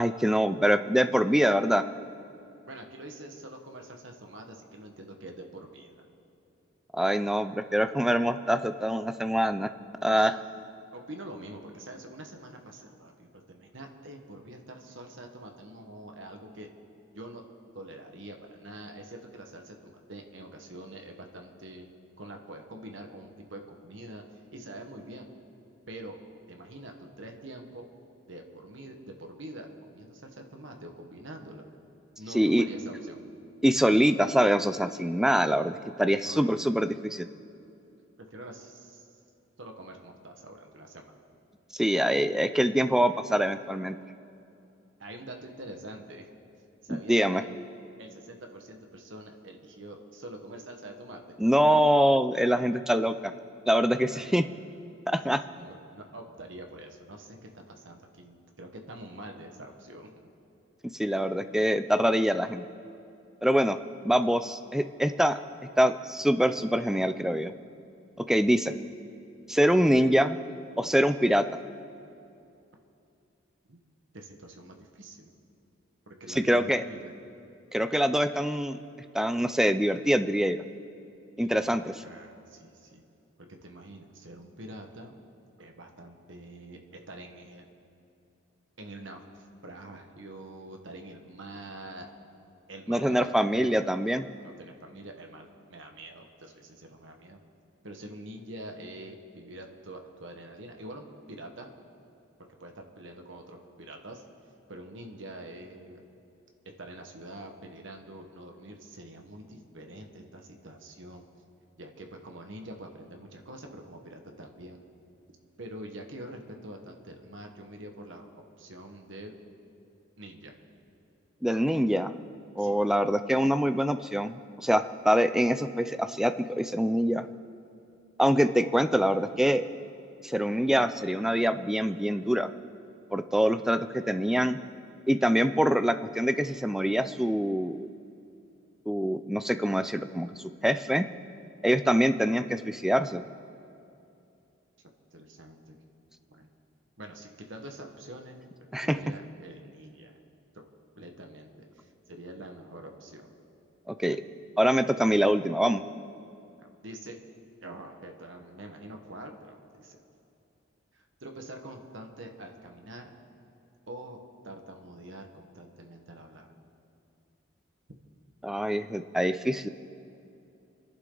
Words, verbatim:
Ay, que no, pero es de por vida, ¿verdad? Bueno, aquí lo dice solo comer salsas tomadas, así que no entiendo que es de por vida. Ay, no, prefiero comer mostaza toda una semana. Ah. Opino lo mismo, porque ¿sabes? Una semana pasa rápido, pero te imagínate por vida estar salsa de tomate, no, es algo que yo no toleraría para nada. Es cierto que la salsa de tomate en ocasiones es bastante, con la puedes combinar con un tipo de comida y sabe muy bien, pero te imaginas tus tres tiempos de por, de por vida comiendo salsa de tomate o combinándola. No sí, y, esa opción. Y solita, ¿sabes? O sea, sin nada, la verdad es que estaría súper, súper difícil. Prefiero solo comer mostaza durante una semana. Sí, es que el tiempo va a pasar eventualmente. Hay un dato interesante. Dígame. El sesenta por ciento de personas eligió solo comer salsa de tomate. No, la gente está loca. La verdad es que sí. No, no optaría por eso. No sé qué está pasando aquí. Creo que estamos mal de esa opción. Sí, la verdad es que está rarilla la gente. Pero bueno, va vos. Esta está súper, súper genial, creo yo. Ok, dice, ¿ser un ninja o ser un pirata? Qué situación más difícil. Porque sí, creo que, creo que las dos están, están, no sé, divertidas, diría yo. Interesantes. Sí, sí. Porque te imaginas, ser un pirata es bastante estar en el, en el naufragio, estar en el mar. El no mar, tener familia también. No tener familia, el mar me da miedo, te soy sincero, me da miedo. Pero ser un ninja, eh, vivir a tu, tu adrenalina. Igual un pirata, porque puedes estar peleando con otros piratas, pero un ninja, eh, estar en la ciudad, peligrando, no dormir, sería muy diferente esta situación. Ya que pues como ninja puedes aprender muchas cosas, pero como pirata también. Pero ya que yo respeto bastante el mar, yo me iría por la opción del ninja. ¿Del ninja? O oh, la verdad es que es una muy buena opción. O sea, estar en esos países asiáticos y ser un ninja. Aunque te cuento, la verdad es que ser un ninja sería una vida bien, bien dura. Por todos los tratos que tenían. Y también por la cuestión de que si se moría su, su no sé cómo decirlo, como que su jefe, ellos también tenían que suicidarse. Interesante. Bueno, si quitando esas opciones, el ninja, completamente, sería la mejor opción. Ok, ahora me toca a mí la última, vamos. Dice, oh, me imagino cuál, pero dice, tropezar constante al caminar o tartamudear constantemente al hablar. Ay, es difícil.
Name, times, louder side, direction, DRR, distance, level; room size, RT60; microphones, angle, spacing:
voice 1, 0.0-1.8 6.9-9.7 10.0-10.4 32.3-32.7 33.6-37.3 41.7-44.0 46.9-47.4 51.4-53.3 53.7-54.4 55.1-55.4 61.0-62.6 63.4-63.8 64.0-65.4 65.8-67.5 68.2-68.7 69.5-70.4 70.8-71.5 76.4-76.8 77.7-78.8 79.1-80.6 81.4-81.8 92.9-94.3 121.4-122.1 122.6-127.2 128.2-129.6 130.2-132.5 133.1-134.6 135.1-137.9 138.9-141.1 141.6-143.2 148.7-149.0 153.9-154.2 154.6-155.8 168.4-169.7, equal, ahead, 9 dB, 0.4 m, -24 dB
voice 2, 2.6-6.0 10.2-16.7 17.1-17.4 17.7-21.9 22.2-25.3 25.9-26.2 26.5-27.8 28.3-31.7 32.2-33.2 36.2-36.7 38.3-39.1 39.6-41.2 45.0-46.3 46.8-47.5 48.0-51.4 53.9-54.3 55.2-60.1 73.7-73.8 74.1-75.3 76.1-77.1 81.4-83.0 83.5-85.1 85.6-87.6 88.8-92.1 92.7-93.7 94.4-97.4 97.8-101.7 102.6-104.2 104.7-106.0 106.8-111.2 111.8-114.8 115.6-118.3 118.6-119.3 120.2-120.6 122.6-122.7 145.1-145.7 146.3-146.5 147.0-148.4 148.7-150.2 150.5-150.7 151.0-153.3 156.6-157.2 157.6-160.0 160.9-163.1 163.9-166.5, right 1 dB, 70° right, 4 dB, 1.4 m, -45 dB
28.0 x 11.0 x 3.9 m, 2.7 s
head